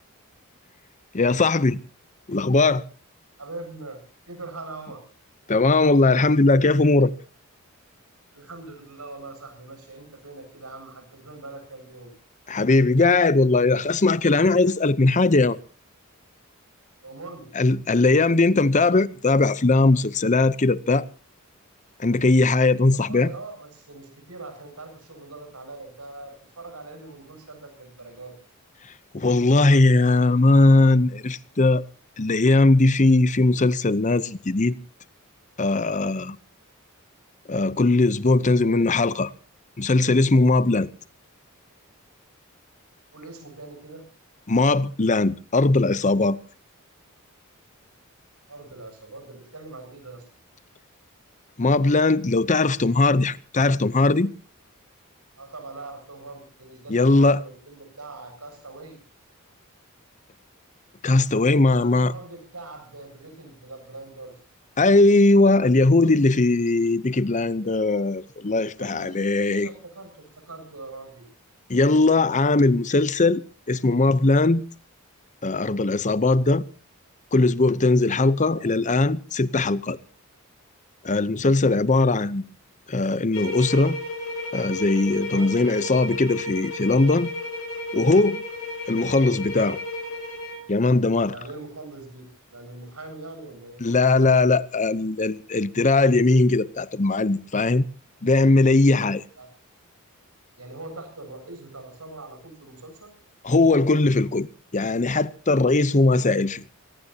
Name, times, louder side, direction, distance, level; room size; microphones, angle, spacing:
voice 1, 1.1-1.8 2.3-2.8 5.5-7.1 12.5-15.6 17.6-21.1 22.0-23.3 29.1-31.9 32.2-34.8 35.6-36.4 37.5-39.3 39.8-40.9 44.5-46.4 51.6-54.3 56.9-57.4 61.0-62.1 64.8-69.7 71.7-73.4 73.7-74.6 75.4-76.6 77.3-80.0 81.0-82.4 82.9-84.0 84.5-87.3 87.9-88.4 88.9-89.8 90.7-91.3 93.8-97.9 98.2-99.2 103.4-104.5 104.7-106.6, left 2 dB, 35° left, 0.7 m, -19 dB
voice 2, 3.4-4.0 4.3-5.0 8.3-12.1 17.0-17.5 23.0-28.4 38.6-38.9 43.1-44.0 48.5-50.2 55.4-59.0 61.7-64.4 68.8-71.3 78.4-78.6 85.3-85.5 91.3-93.8 99.4-99.5 100.6-103.1, right 2 dB, 85° right, 7.8 m, -42 dB
sound 1, 83.3-90.7, left 2 dB, 65° left, 7.2 m, -33 dB
25.0 x 19.0 x 2.8 m
head